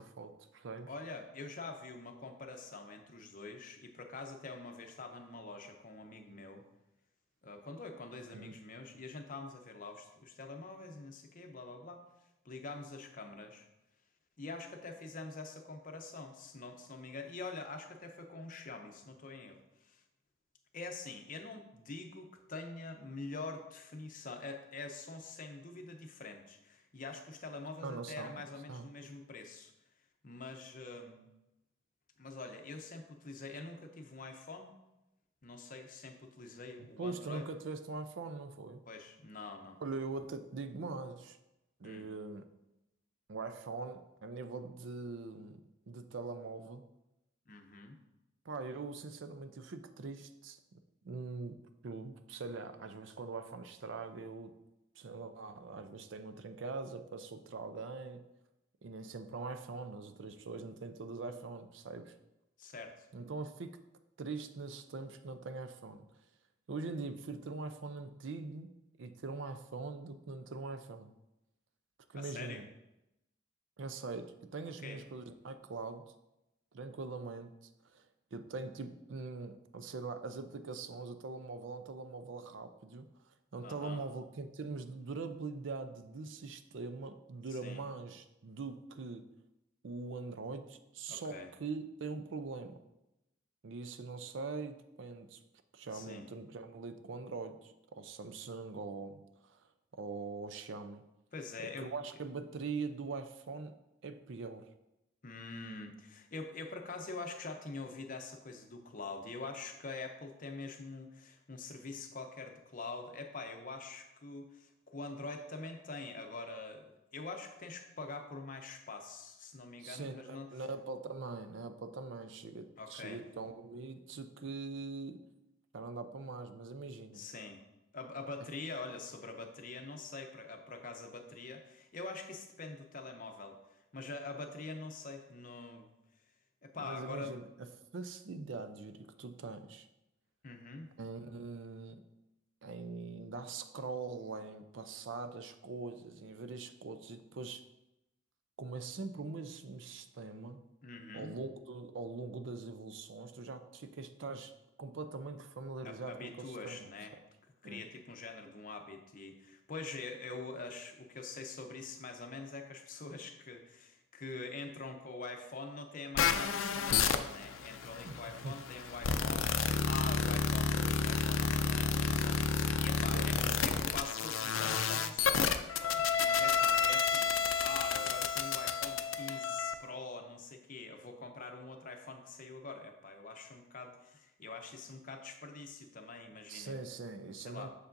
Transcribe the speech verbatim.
foto, percebes? Olha, eu já vi uma comparação entre os dois e por acaso até uma vez estava numa loja com um amigo meu, uh, com, dois, com dois amigos meus, e a gente estávamos a ver lá os, os telemóveis e não sei o quê, blá blá blá, ligámos as câmaras e acho que até fizemos essa comparação, se não, se não me engano, e olha, acho que até foi com um Xiaomi, se não estou em erro. É assim, eu não digo que tenha melhor definição, é, é, são sem dúvida diferentes, e acho que os telemóveis não, não até são, eram mais ou menos do mesmo preço, mas, uh, mas olha, eu sempre utilizei, eu nunca tive um iPhone, não sei, sempre utilizei o Pois, tu nunca tiveste um iPhone, não foi? Pois, não, não. Olha, eu até te digo mais, de, o iPhone, a nível de, de telemóvel, uhum. Pá, eu sinceramente eu fico triste, hum, porque eu, sei lá, às vezes quando o iPhone estraga, eu, sei lá, às vezes tenho outro em casa, passo outro a alguém, e nem sempre é um iPhone, as outras pessoas não têm todas iPhone, percebes? Certo. Então eu fico triste nesses tempos que não tenho iPhone. Hoje em dia prefiro ter um iPhone antigo e ter um iPhone do que não ter um iPhone. Porque a imagina, sério? É sério, eu tenho as okay. minhas coisas de iCloud, tranquilamente. Eu tenho tipo, sei lá, as aplicações, o telemóvel é um telemóvel rápido, é um uh-huh. telemóvel que em termos de durabilidade de sistema dura Sim. mais do que o Android, só okay. que tem um problema. E isso eu não sei, depende, porque já há muito tempo que já me lido com Android, ou Samsung, ou, ou Xiaomi. Pois é. Eu... eu acho que a bateria do iPhone é pior. Hum, eu, eu por acaso eu acho que já tinha ouvido essa coisa do cloud e eu acho que a Apple tem mesmo um, um serviço qualquer de cloud. Epá, eu acho que, que o Android também tem. Agora, eu acho que tens que pagar por mais espaço, se não me engano. Sim, não... na Apple também, na Apple também chega, okay. chega a um limite que já não dá para mais, mas imagina. Sim. A, a bateria, olha, sobre a bateria, não sei, por, por acaso a bateria, eu acho que isso depende do telemóvel. Mas a, a bateria não sei, não... Epá, mas agora... imagina, a facilidade, Yuri, que tu tens uhum. em, em dar scroll, em passar as coisas, em ver as coisas e depois, como é sempre o mesmo sistema, uhum. ao, longo do, ao longo das evoluções, tu já te ficas, estás completamente familiarizado com o habituas, né? Cria tipo um género de um hábito e pois eu, eu acho, o que eu sei sobre isso mais ou menos é que as pessoas que, que entram com o iPhone não têm mais nada, né? Entram ali com o iPhone, têm o iPhone, ah, o iPhone, e epá, é que quase todos os quinze Pro, não sei o quê, eu vou comprar um outro iPhone que saiu agora, epá, eu acho um bocado Eu acho isso um bocado desperdício também, imagina. Sim, sim, isso sei lá.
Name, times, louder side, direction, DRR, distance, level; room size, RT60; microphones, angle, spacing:
voice 1, 0.0-0.9 8.3-8.5 27.8-28.4 28.7-28.9 36.8-38.8 39.8-41.4 41.8-42.5 43.3-45.6 45.9-46.8 48.5-50.8 51.0-51.6 51.8-54.5 55.0-58.2 58.8-62.1 63.1-63.8 64.2-66.1 66.7-68.7 69.0-71.1 72.1-72.7 73.8-76.0 76.7-78.1 78.3-83.1 83.5-89.2 89.8-92.8 93.6-95.4 95.7-99.6 99.9-101.0 101.6-103.8 104.0-104.7 119.8-125.3 125.7-127.2 136.8-137.4 137.9-139.9 141.0-142.0 142.6-147.6 148.6-150.6 151.1-154.5 154.8-156.9 157.6-157.8 168.0-168.2 168.4-168.6 173.0-173.8 186.5-187.7, right 4 dB, 65° right, 10 dB, 0.5 m, -43 dB
voice 2, 0.9-6.6 7.4-12.0 12.4-13.6 14.4-20.0 20.7-29.7 30.2-31.3 32.2-34.7 35.4-37.4 38.9-39.8 41.8-42.1 47.5-48.0 62.6-63.1 72.1-72.6 74.8-75.0 83.6-84.0 87.5-87.8 91.1-91.5 95.9-96.3 101.3-101.9 105.2-116.8 117.1-120.5 122.8-123.2 127.1-127.6 127.9-133.6 133.9-135.9 136.6-137.3 140.4-140.9 150.8-151.4 155.8-157.1 157.6-173.4 173.6-177.3 177.6-186.8 187.4-187.7, left 3 dB, 40° left, 5 dB, 0.7 m, -45 dB
sound 1, 166.2-179.7, left 6 dB, 80° left, 0.4 m, -31 dB
7.0 x 6.6 x 2.6 m, 0.90 s
head